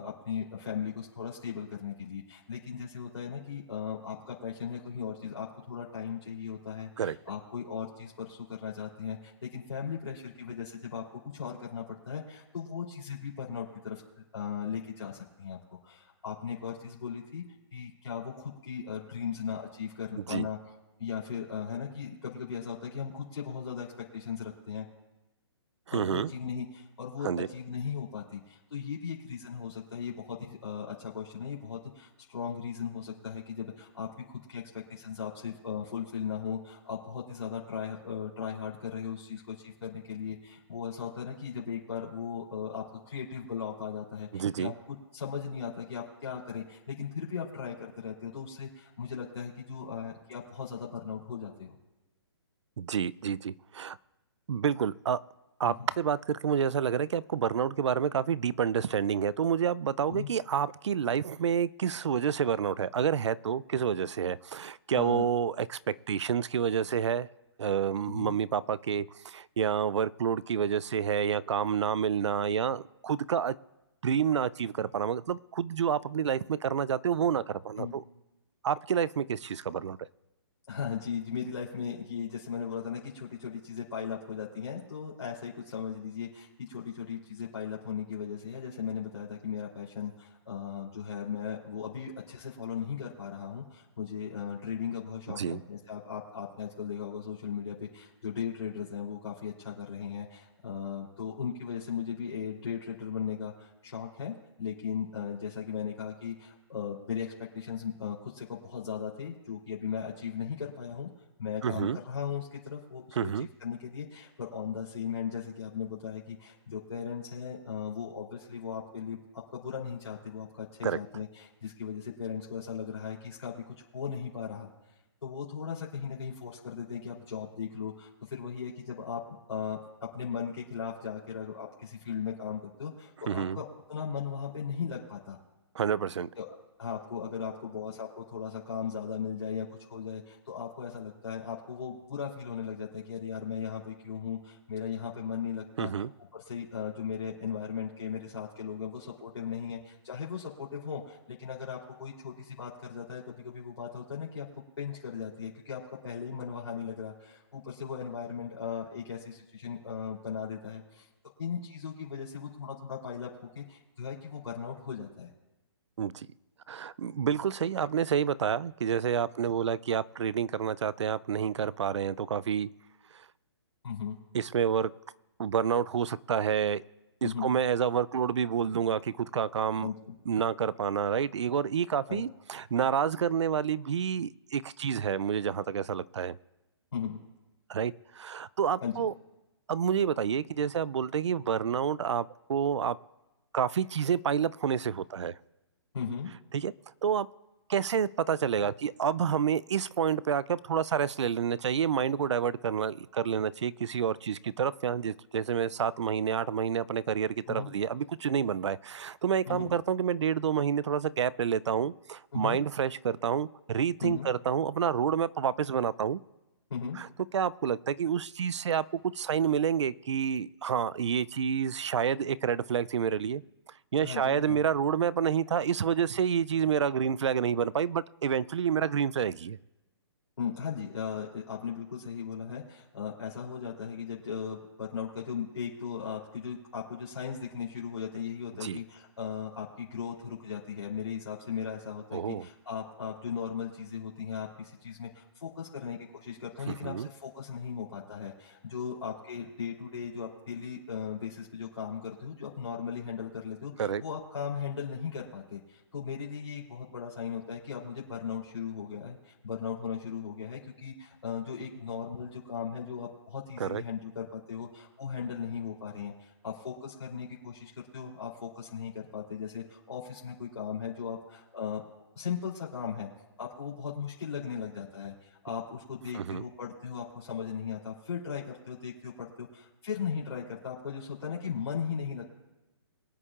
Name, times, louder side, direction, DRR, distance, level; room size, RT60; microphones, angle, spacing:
voice 1, 0.0-14.0 14.3-17.4 17.7-20.6 21.0-23.9 24.1-24.9 25.9-44.7 45.1-51.7 55.6-55.9 60.1-60.3 64.9-65.2 68.1-68.3 77.8-77.9 80.7-111.1 111.4-124.7 125.2-129.2 129.5-129.8 130.1-135.4 136.4-136.5 136.8-146.1 146.3-161.1 161.4-163.3 163.5-165.3 173.8-174.2 177.2-177.5 179.8-180.1 182.1-182.2 186.9-187.2 188.8-188.9 195.9-196.3 207.5-207.7 209.5-209.7 212.3-212.6 214.0-214.3 216.7-217.0 224.0-224.6 230.4-271.8 272.1-273.1 273.4-282.2, left 7 dB, 80° left, -4 dB, 3.2 m, -37 dB
voice 2, 20.2-20.5 25.9-26.3 27.2-27.5 44.3-44.7 52.8-54.0 54.5-55.2 55.6-65.8 66.1-67.3 67.6-73.5 74.0-78.0 78.6-80.0 95.3-95.6 111.6-112.0 113.2-113.5 120.8-121.0 133.3-133.6 135.8-136.3 145.8-146.1 166.0-166.3 166.7-172.7 174.3-174.9 175.4-176.8 177.2-179.9 180.3-186.4 187.7-189.1 189.7-193.0 193.5-195.3 196.5-196.7 197.0-197.3 197.7-216.2 217.0-217.1 217.3-223.4 223.9-229.6 238.6-238.8 242.1-242.5 246.7-247.1 253.8-254.0 263.6-263.8 276.1-276.4, right 8 dB, 85° right, 20 dB, 0.4 m, -29 dB
23.0 x 9.9 x 2.4 m, 1.0 s
hypercardioid pair, 170°, 14 cm